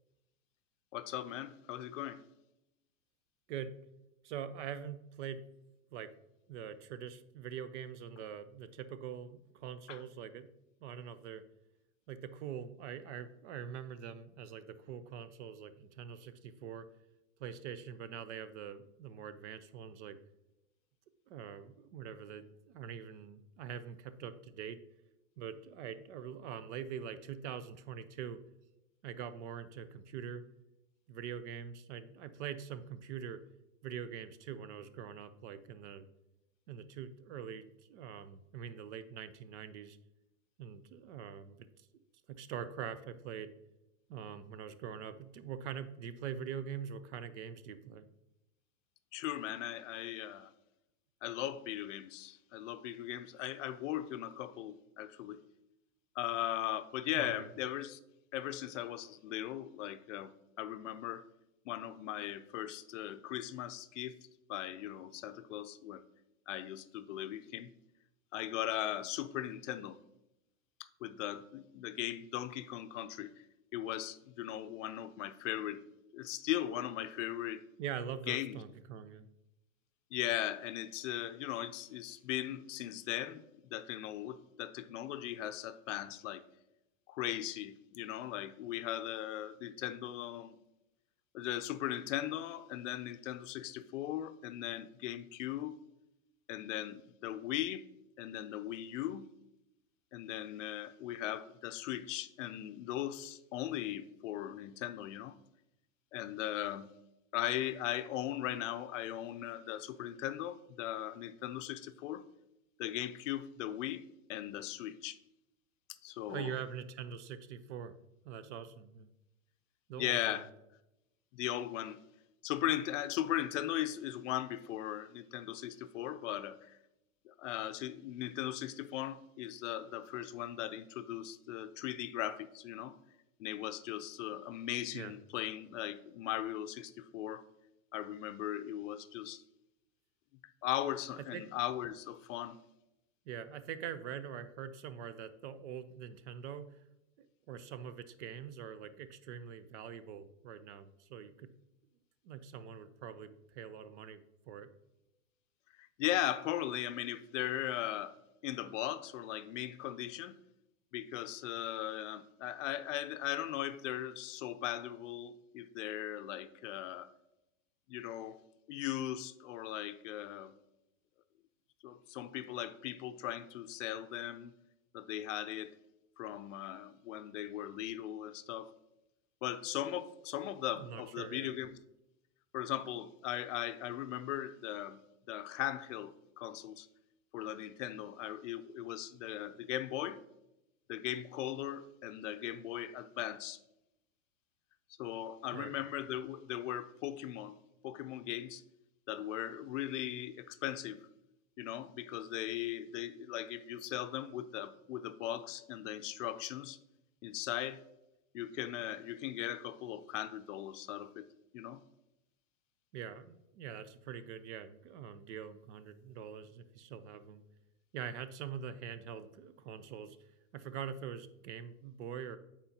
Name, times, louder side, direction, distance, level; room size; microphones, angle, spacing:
voice 1, 0.9-2.2 9.9-10.0 49.1-50.5 51.2-55.4 56.2-58.0 58.3-60.3 60.6-61.3 61.7-64.2 64.5-66.0 66.5-67.7 68.3-70.0 70.8-73.3 73.7-75.8 76.1-77.6 78.3-78.6 80.1-86.4 87.1-90.6 91.3-95.8 96.5-97.8 98.2-99.3 100.1-105.4 106.1-106.9 107.3-112.2 112.8-114.0 114.3-115.2 116.0-116.5 120.0-120.5 121.3-122.0 122.4-126.8 127.3-133.0 133.4-137.4 137.9-139.4 140.6-142.6 155.8-158.1 158.4-160.3 160.9-167.1 167.9-168.4 168.7-170.5 171.8-174.5 174.9-175.7 176.2-178.7 179.4-181.8 182.5-185.0 185.3-186.9 187.3-190.2 190.9-193.6 195.0-197.6 197.8-198.6 199.1-201.1 201.6-206.8 207.2-207.8 208.3-211.3 211.5-211.8, left 13 dB, 65° left, 0.5 m, -38 dB
voice 2, 4.2-5.5 5.9-6.1 6.5-10.5 10.8-11.4 12.1-16.9 17.4-20.2 21.3-24.8 25.4-28.4 29.0-30.4 31.1-33.4 33.8-36.1 36.7-40.0 40.6-41.9 42.3-43.5 44.1-48.1 57.1-57.5 77.8-79.3 116.3-117.9 118.2-119.1 119.9-120.4 134.9-135.1 141.3-141.4 143.3-146.8 147.2-151.5 152.2-154.2 154.5-154.7 180.8-181.5 195.5-195.7 212.9-217.4 217.9-220.2 220.5-222.4, right 8 dB, 60° right, 0.6 m, -44 dB
8.1 x 4.2 x 2.8 m
supercardioid pair, 140°, 40 cm